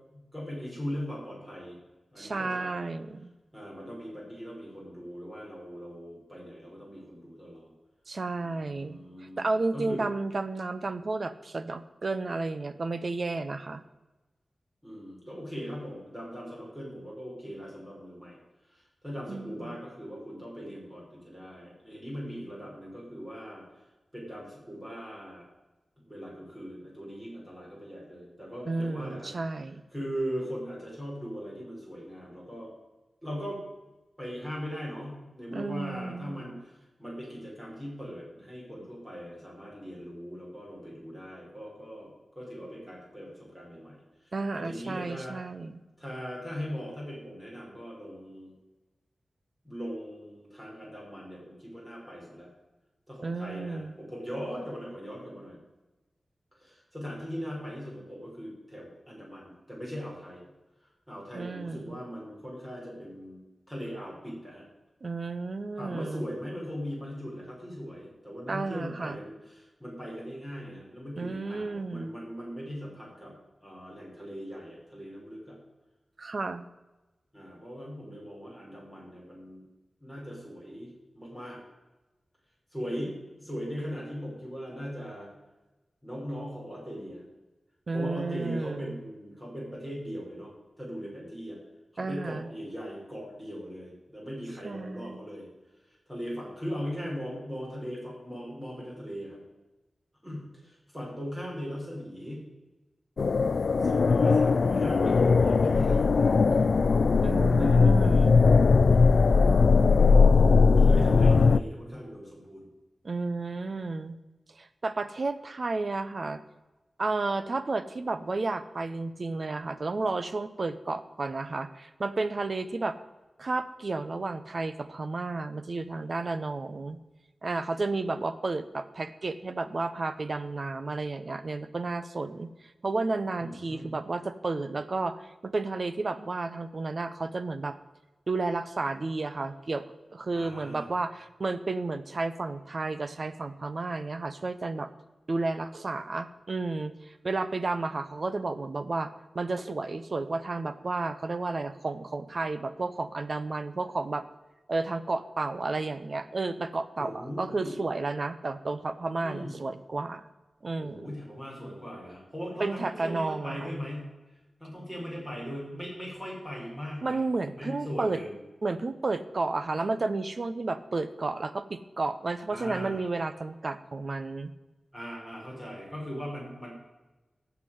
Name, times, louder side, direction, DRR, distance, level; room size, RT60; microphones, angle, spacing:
voice 1, 0.1-1.8 2.1-2.9 3.5-7.7 8.4-10.0 14.8-18.4 18.7-23.6 24.1-25.4 26.0-29.3 29.9-32.7 33.2-33.7 34.2-45.4 46.0-48.5 49.6-52.5 53.1-55.6 56.6-60.4 61.1-64.6 65.8-73.3 73.6-75.6 77.3-79.6 80.0-81.6 82.7-85.3 86.0-87.2 87.9-90.5 90.8-91.6 91.9-95.5 95.9-99.4 100.2-102.4 103.8-106.7 108.8-109.4 110.3-112.6 133.4-133.9 140.3-140.9 157.0-157.9 159.2-159.5 160.8-164.1 164.6-167.2 167.5-168.4 172.5-173.0 174.9-176.7, equal, 5° right, -5 dB, 5.5 m, -39 dB
voice 2, 2.2-3.3 8.1-9.0 9.4-13.8 19.3-19.8 28.7-29.8 35.5-36.4 44.3-45.8 53.2-53.9 61.3-62.0 65.0-66.2 68.5-69.2 71.2-72.1 76.2-76.7 87.9-88.9 92.0-92.5 94.6-95.2 107.2-108.4 113.0-114.1 114.6-116.4 117.0-123.0 123.4-127.0 127.4-132.5 132.8-137.8 138.3-139.8 140.1-144.9 145.3-154.2 154.7-160.2 160.6-161.1 162.6-163.7 167.0-168.2 168.6-174.5, right 3 dB, 50° right, 11 dB, 0.8 m, -32 dB
sound 1, 103.2-111.6, left 4 dB, 70° left, 0.4 m, -20 dB
15.0 x 6.1 x 9.3 m, 1.1 s
wide cardioid pair, 120°, 0 cm